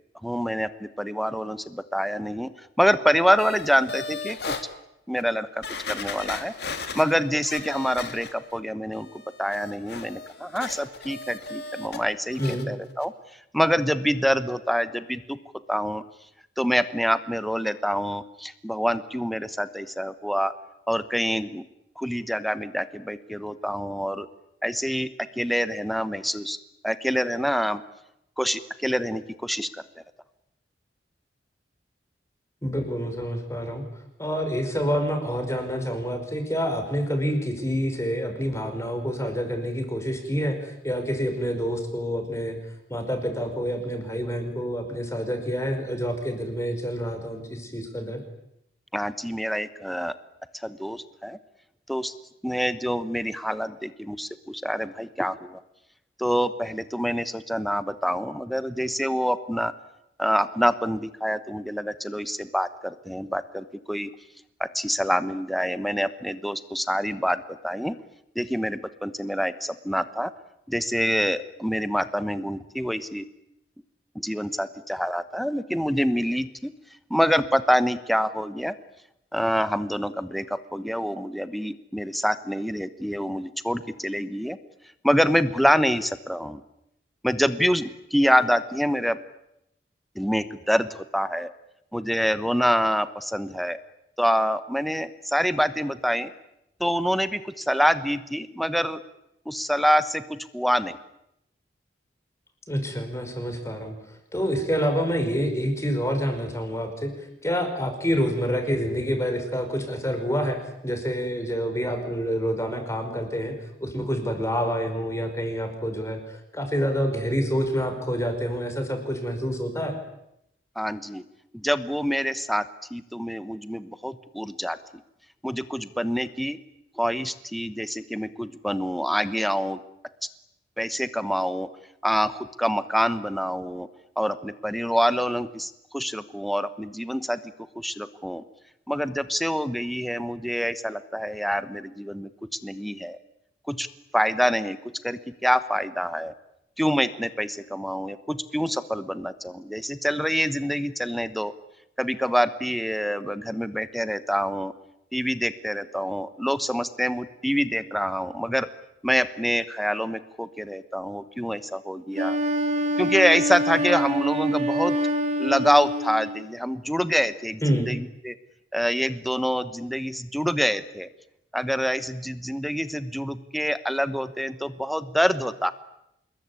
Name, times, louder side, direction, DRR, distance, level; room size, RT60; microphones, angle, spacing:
voice 1, 0.2-4.6 5.1-5.6 5.9-6.5 6.9-9.1 9.4-13.1 13.5-15.4 15.7-16.0 16.6-20.5 20.9-21.6 22.0-24.3 24.6-25.1 25.4-26.6 26.8-27.8 28.4-30.0 48.9-50.1 50.6-51.4 51.9-52.1 52.4-55.6 56.2-59.7 60.2-64.1 64.6-68.0 68.3-70.3 70.7-73.2 74.1-76.7 77.1-78.7 79.3-84.6 85.0-86.6 87.2-89.2 90.1-91.5 91.9-93.8 94.2-96.3 96.8-99.0 99.5-101.0 120.7-121.2 121.5-122.6 122.9-124.8 125.4-126.6 127.0-129.8 130.8-131.7 132.0-133.9 134.2-137.4 137.7-138.4 138.9-142.3 142.6-143.2 143.7-143.9 144.1-144.8 145.0-146.3 146.8-151.5 152.0-154.7 155.1-158.7 159.0-162.4 163.0-165.0 165.4-168.4 168.7-171.1 171.5-175.7, equal, ahead, 12 dB, 1.1 m, -26 dB
sound 1, 3.4-4.6 5.2-5.3 5.6-8.6 8.9-12.0 12.3-12.6 13.0-13.1, left 4 dB, 65° left, 2.6 m, -36 dB
voice 2, 32.6-33.8 34.2-42.6 42.9-48.2 102.7-104.0 104.3-110.6 110.8-113.5 113.8-120.0 167.6-167.9, equal, 15° left, 5 dB, 5.3 m, -27 dB
Wind instrument woodwind instrument, 162.1-166.5, equal, 40° right, 2.6 m, -25 dB
27.0 x 21.5 x 9.8 m, 0.80 s
head